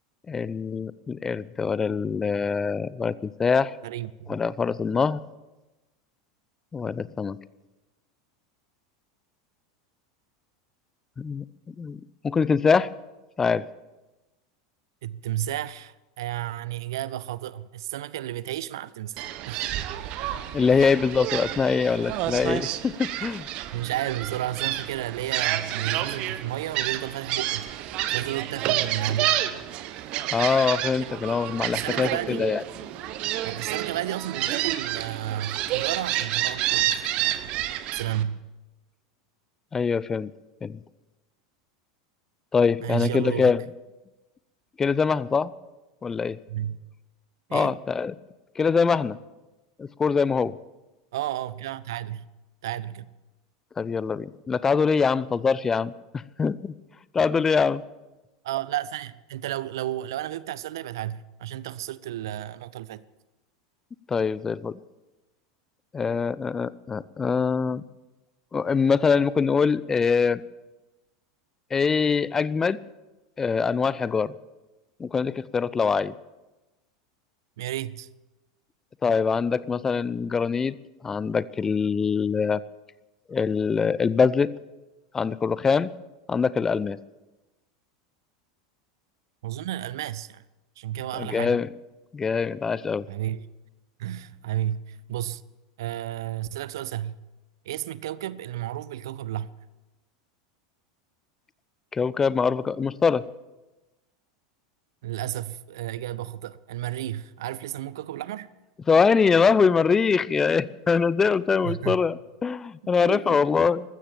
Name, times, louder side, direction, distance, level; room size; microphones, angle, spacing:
voice 1, 0.3-3.8 4.3-5.3 6.7-7.4 11.2-11.4 11.8-12.9 13.4-13.7 20.5-23.5 30.3-32.6 39.7-40.3 40.6-40.8 42.5-43.6 44.8-45.5 46.0-46.4 47.5-48.1 48.6-49.2 49.8-50.6 53.8-56.8 57.1-57.8 64.1-64.8 65.9-67.8 68.5-70.4 71.7-72.8 73.4-74.3 75.0-76.1 79.0-80.8 81.0-82.6 83.3-84.5 85.1-85.9 86.3-87.0 91.2-91.7 92.1-93.1 101.9-103.2 108.9-113.8, left 5 dB, 20° left, 0.5 m, -23 dB
voice 2, 3.8-4.4 15.0-19.8 23.7-27.7 28.1-29.3 31.7-32.5 33.4-37.5 37.9-38.4 42.8-43.5 46.5-46.8 47.5-47.8 51.1-52.3 52.6-53.1 58.4-63.0 77.6-78.1 89.4-90.4 90.8-91.6 93.1-93.5 94.0-95.4 95.8-97.2 97.6-99.5 105.0-108.5 111.6-112.0 113.0-113.4, right 12 dB, 60° right, 0.6 m, -32 dB
Gull seagull, 19.2-38.2, right 13 dB, 45° right, 1.1 m, -29 dB
sound 1, 31.7-36.0, left 7 dB, 65° left, 4.8 m, -54 dB
14.5 x 13.5 x 7.3 m
figure-of-eight pair, 85°, 2 cm